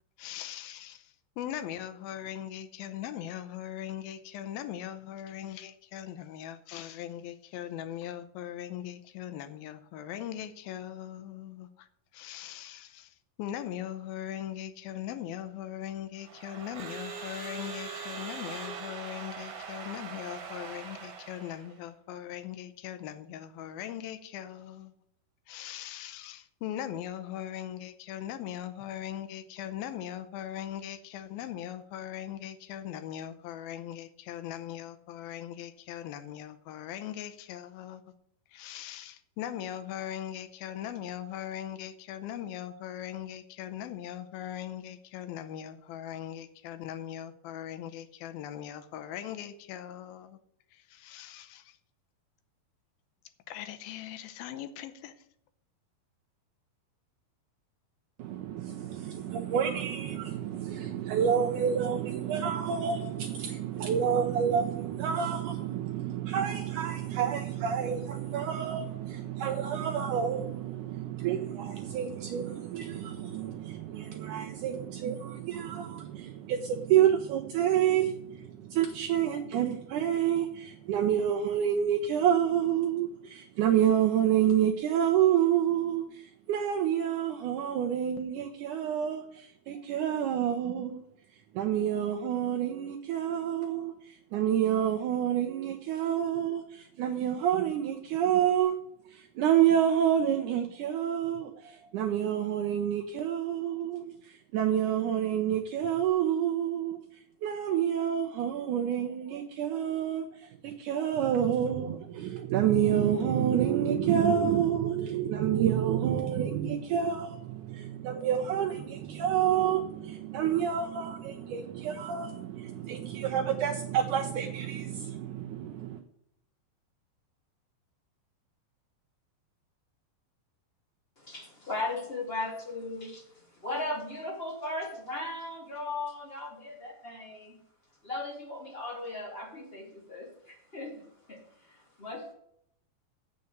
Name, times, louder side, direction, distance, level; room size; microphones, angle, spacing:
voice 1, 0.2-11.9 12.1-24.9 25.5-38.0 38.5-50.4 50.7-51.8 53.5-55.2, left 11 dB, 85° left, 2.6 m, -40 dB
Crowd / Alarm, 16.2-21.7, right 6 dB, 60° right, 2.7 m, -41 dB
voice 2, 58.2-91.0 91.5-98.8 99.1-107.0 107.4-126.0, right 9 dB, 75° right, 1.9 m, -28 dB
voice 3, 131.2-133.2 133.5-137.5 138.0-141.4 141.7-142.3, left 2 dB, 15° left, 2.6 m, -37 dB
8.2 x 6.6 x 8.0 m
omnidirectional pair, 4.3 m